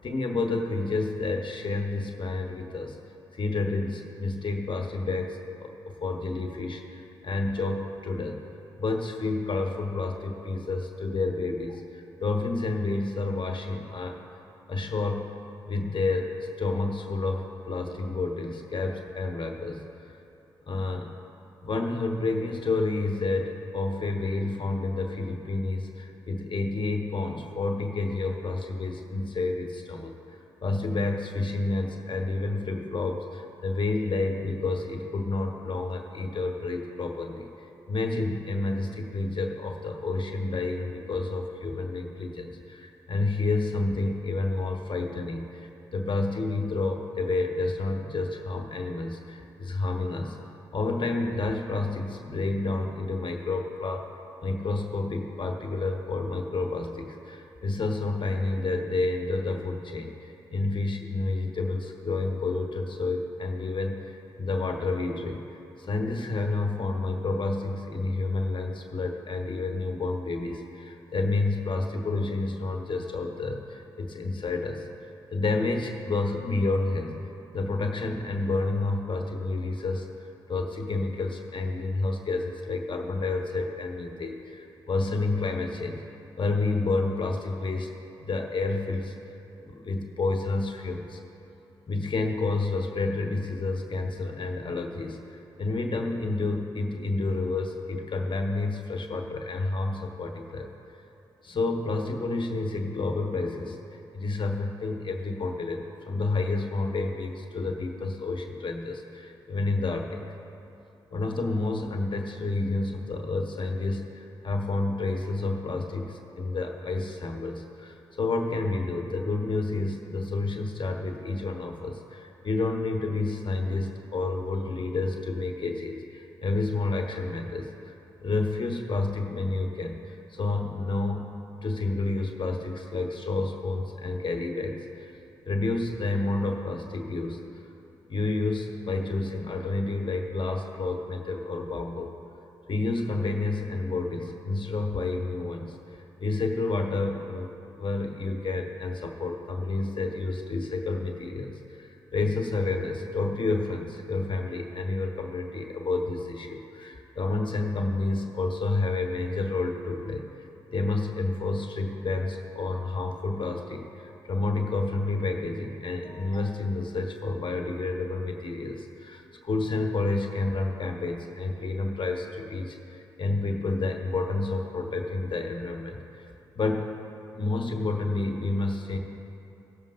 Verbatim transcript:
Think about the creatures that share this planet with us. Sea turtles mistake plastic bags for jellyfish and choke to death. Birds feed colorful plastic pieces to their babies. Dolphins and whales are washing a- ashore with their stomachs full of plastic bottles, caps, and wrappers. Uh, One heartbreaking story is that of a whale found in the Philippines with eighty-eight pounds, forty kilograms of plastic waste inside its stomach. Plastic bags, fishing nets, and even flip-flops. The whale died because it could not longer eat or breathe properly. Imagine a majestic creature of the ocean dying because of human negligence. And here's something even more frightening. The plastic we throw away does not just harm animals, it's harming us. Over time, large plastics break down into micro, microscopic particles called microplastics. These are so tiny that they enter the food chain, in fish, in vegetables, growing polluted soil, and even in the water we drink. Scientists have now found microplastics in human lungs, blood, and even newborn babies. That means plastic pollution is not just out there, it's inside us. The damage goes beyond health. The production and burning of plastic releases toxic chemicals and greenhouse gases like carbon dioxide and methane, worsening climate change. Where we burn plastic waste, the air fills with poisonous fumes, which can cause respiratory diseases, cancer, and allergies. When we dump into it into rivers, it contaminates freshwater and harms aquatic life. So, plastic pollution is a global crisis. It is affecting every continent, from the highest mountain peaks to the deepest ocean trenches, even in the Arctic. One of the most untouched regions of the Earth, scientists have found traces of plastics in the ice samples. So, what can we do? The good news is the solutions start with each one of us. We don't need to be scientists or world leaders to make a change. Every small action matters. Refuse plastic when you can. So, no to single use plastics like straws, spoons, and carry bags. Reduce the amount of plastic use you use by choosing alternatives like glass, cloth, metal, or bamboo. Reuse containers and bottles instead of buying new ones. Recycle water where you can and support companies that use recycled materials. Raises awareness. Talk to your friends, your family, and your community about this issue. Governments and companies also have a major role to play. They must enforce strict bans on harmful plastic, promote eco-friendly packaging, and invest in research for biodegradable materials. Schools and colleges can run campaigns and cleanup drives to teach young people the importance of protecting the environment. But most importantly, we must change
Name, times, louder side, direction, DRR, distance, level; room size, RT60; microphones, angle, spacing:
voice 1, 0.0-3.0 3.3-8.4 8.8-14.2 14.7-15.3 15.7-20.2 20.7-21.1 21.6-30.1 30.6-50.4 50.7-54.1 54.4-65.4 65.8-74.8 75.3-77.2 77.5-80.1 80.5-86.0 86.4-87.9 88.2-89.1 89.6-91.2 91.9-100.7 101.4-110.2 111.1-131.3 131.6-135.1 135.5-137.4 138.1-142.1 142.7-147.5 147.8-176.9 177.4-179.0, left 3 dB, 55° left, 3 dB, 1.2 m, -30 dB
19.5 x 7.5 x 2.6 m, 2.8 s
supercardioid pair, 40°, 10 cm